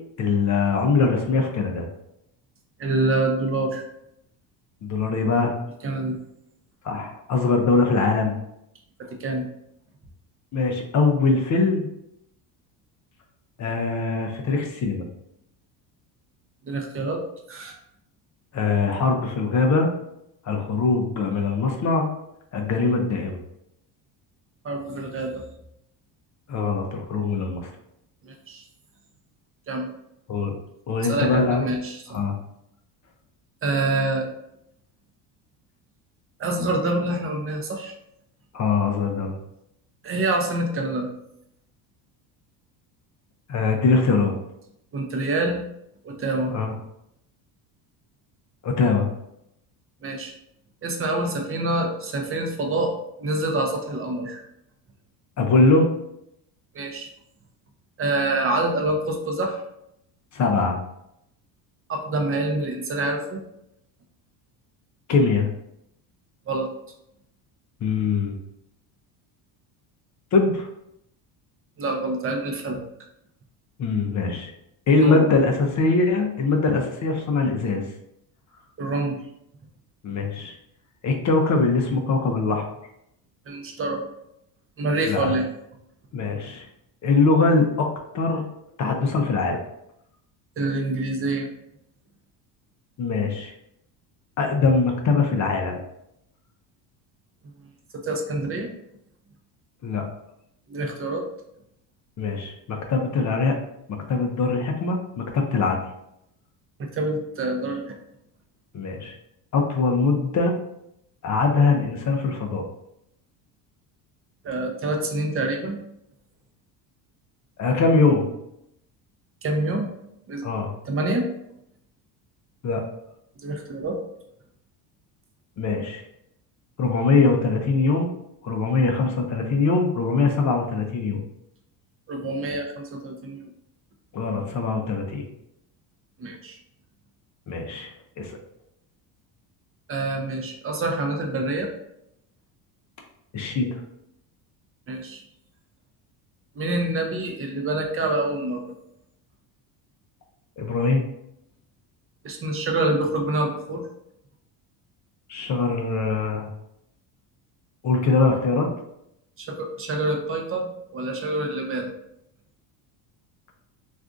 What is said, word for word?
العملة الرسمية في كندا. الدولار. الدولار ايه بقى؟ كندا. صح. أصغر دولة في العالم. فاتيكان. ماشي. أول فيلم آه في تاريخ السينما. اديني اختيارات. آه حرب في الغابة، الخروج من المصنع، الجريمة الدائمة. حرب في الغابة. غلط، الخروج من المصنع. ماشي كمل. قول قول انت بقى. ماشي. اه آه، أصغر دولة إحنا قلناها صح؟ اه أصغر دولة. هي عاصمة كندا. آه، اديني اختيارات. مونتريال، أوتاوا. اه اوتاوا. ماشي. اسم أول سفينة سفينة فضاء نزلت على سطح القمر. أبولو. ماشي. آه، عدد ألوان قوس قزح. سبعة. أقدم علم الإنسان عارفه. كيمياء. غلط. مم. طب. لا غلط، علم الفلك. مم. ماشي. ايه المادة الأساسية المادة الأساسية في صنع الإزاز؟ الرمل. ماشي. ايه الكوكب اللي اسمه كوكب الأحمر؟ المشتري. المريخ ولا لا. إيه؟ ماشي. إيه اللغة الأكثر تحدثا في العالم؟ الإنجليزية. ماشي. أقدم مكتبة في العالم؟ فتاة اسكندرية. لا. اديني اختيارات. ماشي. مكتبة العراق، مكتبة دار الحكمة، مكتبة العدل. مكتبة دار الحكمة. ماشي. أطول مدة قعدها الإنسان في الفضاء؟ آه، ثلاث سنين تقريبا. آه، كام يوم؟ كام يوم؟ اه ثمانية. لا. اديني اختيارات. ماشي. أربعمية وتلاتين يوم، أربعمية وخمسة وتلاتين يوم، أربعمية وسبعة وتلاتين يوم. أربعمية وخمسة وتلاتين يوم. غلط، سبعة وتلاتين. ماشي. ماشي. اسأل. آه ماشي. أسرع الحيوانات البرية. الشيتا. ماشي. مين النبي اللي بنى الكعبة أول مرة؟ إبراهيم. اسم الشجرة اللي بيخرج منها البخور. الشجر آه، قول كده بقى اختيارات. شجر شجر القيطة ولا شجر اللبان؟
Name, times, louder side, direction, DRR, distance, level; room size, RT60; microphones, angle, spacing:
voice 1, 0.2-1.9 4.8-5.5 6.8-8.4 10.5-11.9 13.6-15.1 18.5-19.9 20.5-22.1 22.5-23.4 26.5-27.7 30.3-30.6 30.9-31.7 32.1-32.4 38.5-39.3 43.5-44.3 46.5-46.7 48.6-49.1 55.4-55.9 60.3-60.8 65.1-65.5 67.8-68.4 70.3-70.7 73.8-74.5 74.9-77.9 80.0-80.5 81.0-82.6 85.1-85.3 86.1-86.7 87.0-87.9 88.1-88.5 88.8-89.6 93.0-93.5 94.4-95.8 99.8-100.0 102.2-103.6 103.9-105.8 108.7-109.1 109.5-110.5 111.2-112.6 117.6-118.3 120.4-120.7 122.6-122.8 125.6-126.0 126.8-128.1 128.4-131.2 134.1-135.3 137.5-137.9 138.2-138.4 143.3-143.7 150.6-151.1 155.3-156.5 157.8-158.7, left 4 dB, 35° left, 3 dB, 0.5 m, -22 dB
voice 2, 2.8-3.8 5.8-6.2 9.2-9.4 16.6-17.2 17.5-17.7 24.6-25.4 28.2-28.6 29.7-29.9 31.0-32.2 33.6-34.3 36.4-37.9 40.0-41.1 44.9-45.6 46.0-46.5 50.0-50.3 50.8-52.9 53.2-54.4 56.7-57.1 58.0-59.6 61.9-63.4 66.5-66.7 71.8-72.8 75.0-75.2 78.8-79.2 83.5-84.1 84.8-85.5 90.6-91.5 98.0-98.7 100.7-101.2 106.9-107.9 114.4-115.8 119.4-119.9 120.3-120.4 120.9-121.3 123.4-124.0 132.1-133.4 136.2-136.6 139.9-141.7 144.9-145.2 146.6-148.7 152.2-153.8 159.4-161.9, right 2 dB, 25° right, 3 dB, 0.6 m, -26 dB
3.4 x 2.5 x 2.4 m, 0.79 s
supercardioid pair, 90°, 50 cm